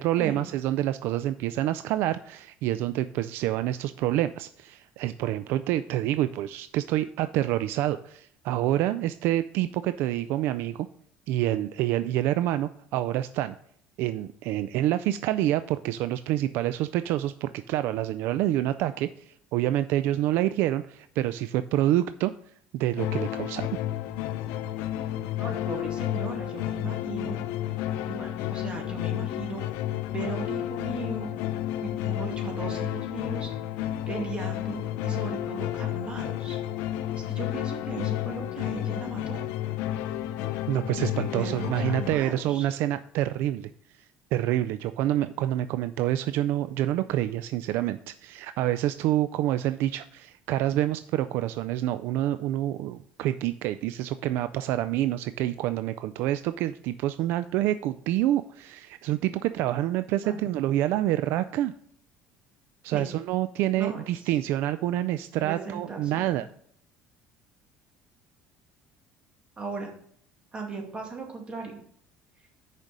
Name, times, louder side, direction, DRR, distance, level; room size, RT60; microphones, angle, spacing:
voice 1, 0.0-10.9 11.3-13.6 14.0-22.3 22.7-23.7 40.7-43.7 44.3-61.7 62.8-66.5, right 13 dB, 70° right, 12 dB, 0.3 m, -27 dB
sound 1, 23.0-42.1, left 13 dB, 80° left, 0.5 m, -31 dB
voice 2, 25.4-27.4 28.0-29.6 30.1-31.3 31.8-36.6 36.8-37.0 37.3-39.5 40.9-42.7 60.2-60.4 62.9-63.1 63.8-64.3 65.4-66.4 69.6-69.9 70.5-71.7, right 4 dB, 25° right, 1 dB, 2.3 m, -37 dB
6.6 x 5.0 x 6.0 m, 0.63 s
cardioid pair, 110°, 4 cm